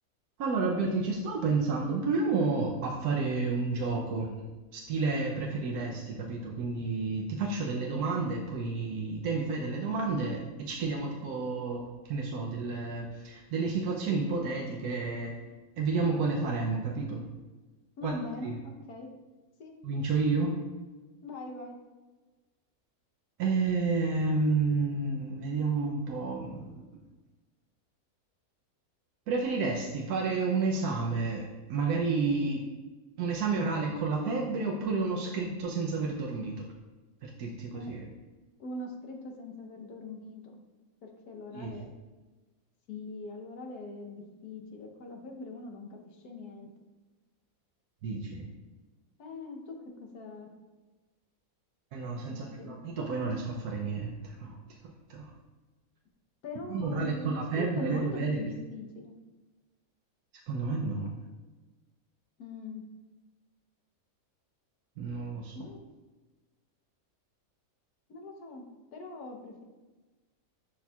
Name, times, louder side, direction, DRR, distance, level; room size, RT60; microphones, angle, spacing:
voice 1, 0.4-4.3 4.7-15.3 15.8-17.2 18.0-18.1 18.4-18.5 19.8-20.6 23.4-26.7 29.3-32.7 33.2-36.7 37.2-38.0 41.5-41.7 48.0-48.5 51.9-54.5 55.1-55.3 56.7-58.4 60.5-61.1 65.0-65.5, right 4 dB, 90° right, -1 dB, 1.2 m, -30 dB
voice 2, 18.0-19.1 19.6-19.7 21.2-21.8 37.7-37.9 38.6-40.6 41.0-41.9 42.9-46.7 49.2-50.5 52.3-52.8 56.4-59.1 62.4-62.8 65.5-65.8 68.1-68.6 68.9-69.6, left 2 dB, 90° left, 2 dB, 1.5 m, -42 dB
10.5 x 4.3 x 2.3 m, 1.2 s
omnidirectional pair, 1.6 m